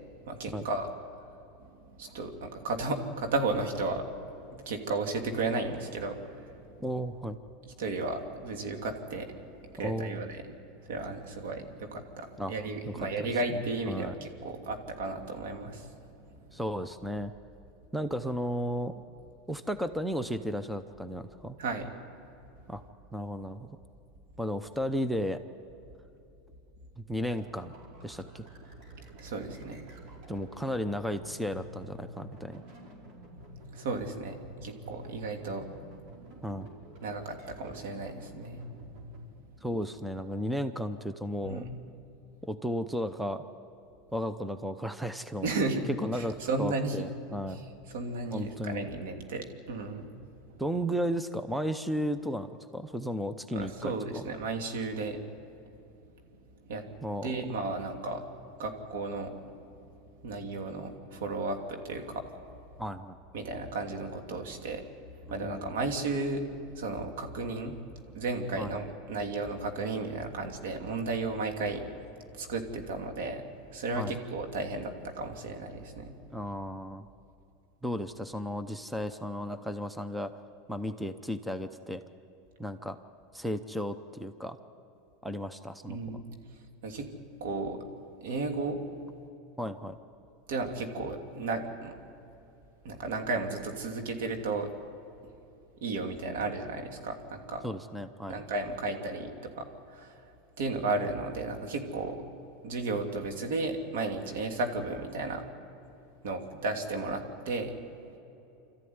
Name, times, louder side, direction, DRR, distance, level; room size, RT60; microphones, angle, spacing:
voice 1, 0.3-0.9 2.0-6.7 7.6-9.4 9.6-10.6 10.8-16.3 21.6-21.9 29.2-29.8 33.7-35.7 37.0-38.6 41.4-41.7 45.4-45.8 46.1-47.1 47.5-50.1 53.5-55.2 56.6-56.9 57.2-58.2 58.6-59.3 60.2-62.2 63.3-64.8 65.3-66.4 66.7-67.8 68.1-71.9 72.3-73.4 73.7-76.2 85.9-86.2 86.8-87.1 87.4-87.8 88.2-88.8 90.5-92.0 92.8-94.7 95.8-97.6 98.3-100.3 100.6-102.2 102.6-105.4 106.2-107.7, right 3 dB, 80° right, 4 dB, 2.7 m, -34 dB
voice 2, 6.8-7.4 9.8-10.2 12.4-12.5 12.9-13.1 13.5-13.6 13.9-14.1 16.5-17.3 17.9-18.9 19.5-21.6 22.7-22.8 23.1-23.8 24.4-25.4 27.0-27.7 28.0-28.4 30.3-32.6 36.4-36.7 39.6-41.6 42.4-43.4 44.1-45.5 46.0-47.6 48.3-48.9 50.6-54.2 57.0-57.3 62.8-63.2 65.3-65.7 68.6-68.7 74.0-74.1 76.3-77.1 77.8-80.3 80.7-82.0 82.6-83.0 83.3-84.6 85.2-86.0 89.6-90.0 97.6-98.4, equal, ahead, 10 dB, 0.7 m, -34 dB
sound 1, 27.2-39.3, right 1 dB, 55° right, 4.9 m, -49 dB
26.5 x 14.0 x 9.5 m, 2.9 s
supercardioid pair, 135°, 0 cm